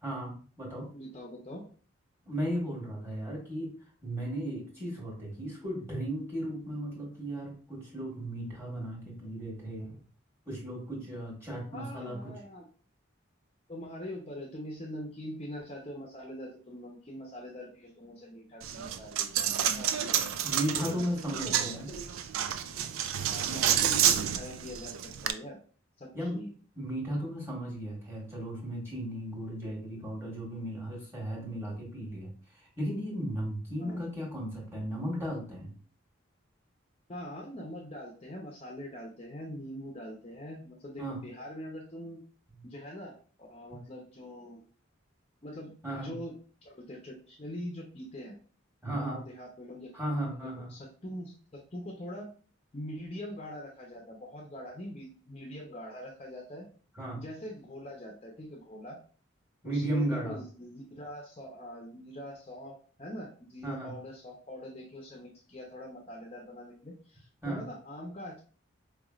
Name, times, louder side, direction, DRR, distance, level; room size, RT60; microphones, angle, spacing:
voice 1, 0.0-0.9 2.2-3.7 4.0-10.0 10.4-12.3 20.4-21.9 23.5-23.6 26.1-26.4 26.8-35.7 41.0-41.2 42.5-42.6 43.7-43.8 45.8-46.1 48.8-49.2 49.9-50.7 56.9-57.2 59.6-60.4 63.6-63.9 67.4-67.7, right 1 dB, 15° right, -4 dB, 1.5 m, -35 dB
voice 2, 0.9-1.7 11.7-12.7 13.7-20.2 20.7-21.1 21.3-22.2 23.2-25.6 26.0-26.5 33.8-34.1 37.1-42.2 42.6-44.6 45.4-46.3 46.6-48.4 48.9-50.0 50.7-52.3 52.7-56.7 57.1-59.0 59.6-68.4, equal, 30° left, -1 dB, 0.6 m, -43 dB
Coin (dropping), 18.6-25.3, right 9 dB, 85° right, 0.4 m, -29 dB
4.6 x 3.1 x 2.4 m, 0.41 s
head